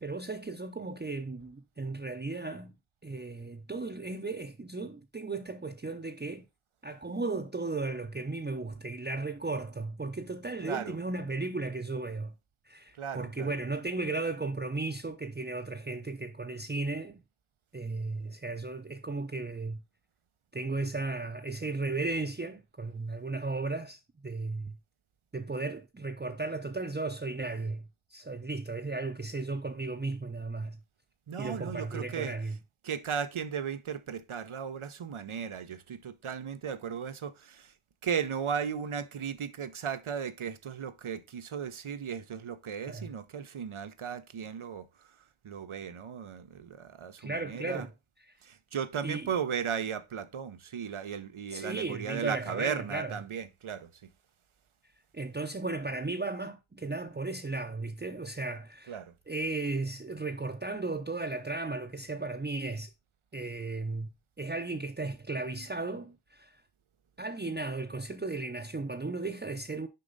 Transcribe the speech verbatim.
Pero vos sabés que yo como que mm, en realidad eh, todo el- es, es- yo tengo esta cuestión de que acomodo todo a lo que a mí me gusta y la recorto, porque total, de última Claro, es una película que yo veo. claro, Porque claro. bueno, no tengo el grado de compromiso que tiene otra gente que con el cine. Eh, o sea, yo es como que tengo esa, esa irreverencia con algunas obras de, de poder recortarla total. Yo soy nadie, soy listo, es algo que sé yo conmigo mismo y nada más. Y lo No, no, yo creo compartiré con que, alguien. que cada quien debe interpretar la obra a su manera. Yo estoy totalmente de acuerdo con eso, que no hay una crítica exacta de que esto es lo que quiso decir y esto es lo que es, Claro, sino que al final cada quien lo, lo ve, ¿no? A su claro, manera. claro. Yo también Y puedo ver ahí a Platón, sí, la, y, el, y la sí, el alegoría de mito de la la caverna, caverna claro. también, claro, sí, Entonces, bueno, para mí va más que nada por ese lado, ¿viste? O sea, claro. es recortando toda la trama, lo que sea, para mí es, eh, es alguien que está esclavizado, alienado, el concepto de alienación, cuando uno deja de ser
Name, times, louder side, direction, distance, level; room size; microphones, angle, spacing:
voice 1, 0.0-2.7 3.0-6.5 6.8-12.3 12.6-17.2 17.7-19.8 20.5-24.8 25.3-30.8 31.4-32.6 42.9-43.1 47.2-47.9 48.2-48.4 49.0-49.3 51.5-53.2 55.1-59.0 59.3-62.9 63.3-64.1 64.4-66.6 67.2-69.9, right 3 dB, 20° right, 0.6 m, -35 dB
voice 2, 10.6-10.9 13.0-13.5 31.3-32.3 32.8-37.7 38.0-44.9 45.4-47.9 48.4-53.9 58.9-59.1, right 7 dB, 85° right, 0.8 m, -36 dB
6.7 x 5.1 x 3.9 m
wide cardioid pair, 55°, 48 cm